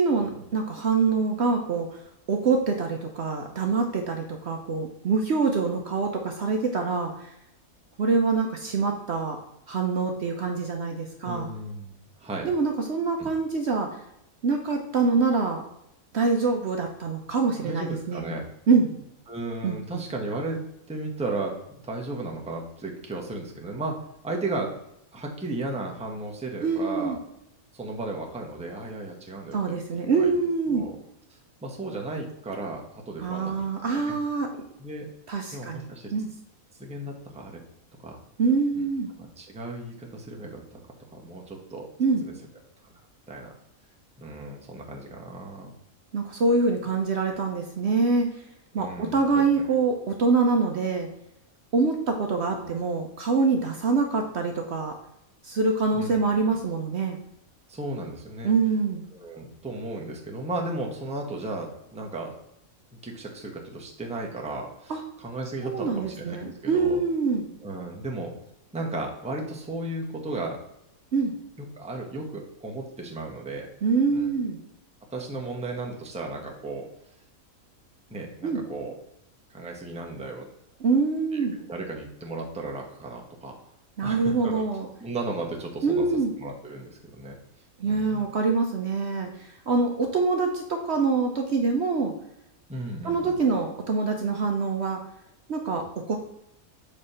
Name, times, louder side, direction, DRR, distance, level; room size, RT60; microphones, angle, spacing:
voice 1, 0.0-2.0 2.3-7.3 8.0-9.4 9.7-11.5 12.4-14.0 14.4-15.6 16.1-18.2 18.7-19.0 19.6-20.0 26.6-27.2 29.5-30.9 33.2-34.5 35.3-36.3 38.4-39.1 42.0-42.3 46.1-48.3 48.7-51.1 51.7-54.9 55.4-57.2 58.4-59.0 64.9-65.0 65.6-67.5 71.1-71.4 73.8-74.6 78.4-78.6 80.8-81.6 84.0-84.9 85.8-86.3 87.8-92.1 93.0-95.0 95.5-96.2, right 4 dB, 55° right, 3 dB, 0.9 m, -25 dB
voice 2, 11.2-12.5 13.2-13.3 17.6-18.5 19.3-20.6 20.9-24.0 24.2-24.7 25.1-27.2 27.7-29.8 30.1-30.4 30.7-31.0 31.3-34.2 34.8-35.1 35.5-36.1 36.7-37.6 38.0-38.2 38.7-38.8 39.2-40.8 41.1-41.9 42.2-42.3 43.3-43.5 44.2-45.7 48.8-49.4 52.5-52.6 55.9-56.1 57.7-58.5 59.1-62.3 63.0-67.0 67.6-68.3 68.7-70.6 71.8-73.7 74.1-74.3 75.1-76.9 78.1-78.9 79.5-80.5 81.3-83.6 84.0-84.6 85.0-86.1 86.4-87.4 87.9-88.3 92.7-93.4, right 2 dB, 5° right, 0 dB, 0.8 m, -35 dB
7.2 x 3.2 x 5.5 m, 0.83 s
omnidirectional pair, 1.5 m